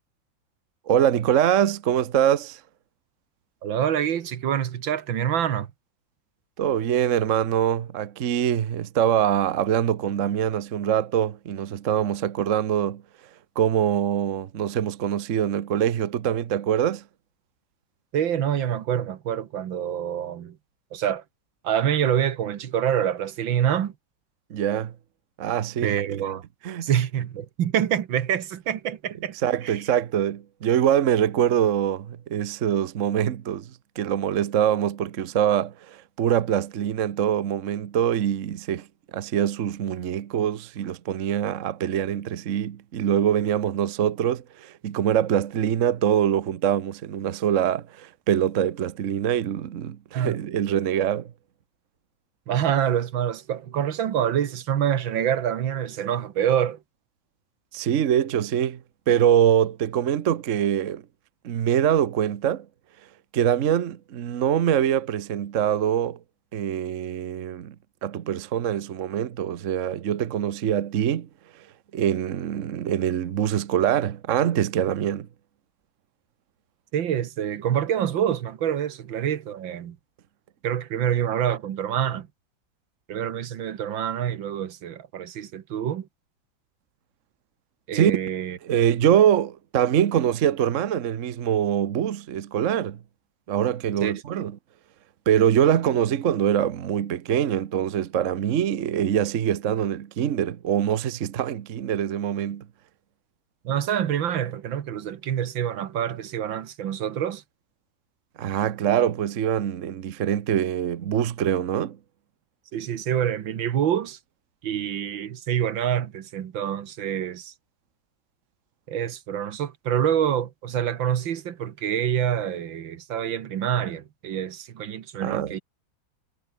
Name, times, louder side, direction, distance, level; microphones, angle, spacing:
voice 1, 0.9-2.6 6.6-13.0 13.6-17.0 24.5-24.9 25.4-25.9 26.6-26.9 29.4-38.9 39.1-51.3 57.7-61.0 61.4-62.7 63.3-66.2 66.5-67.7 68.0-71.3 71.6-71.7 71.9-75.3 87.9-88.1 88.6-93.0 93.5-94.6 95.3-102.7 108.4-112.0 125.2-125.5, right 10 dB, 50° right, 1.0 m, -24 dB
voice 2, 3.6-5.7 18.1-20.6 20.9-21.2 21.6-23.9 25.8-26.4 26.8-29.3 29.6-29.8 50.1-50.4 52.5-56.8 76.9-80.0 80.6-82.3 83.1-86.1 87.9-88.6 94.0-94.5 103.6-107.4 112.7-114.2 114.6-117.5 118.9-125.6, right 9 dB, 75° right, 2.0 m, -26 dB
omnidirectional pair, 2.1 m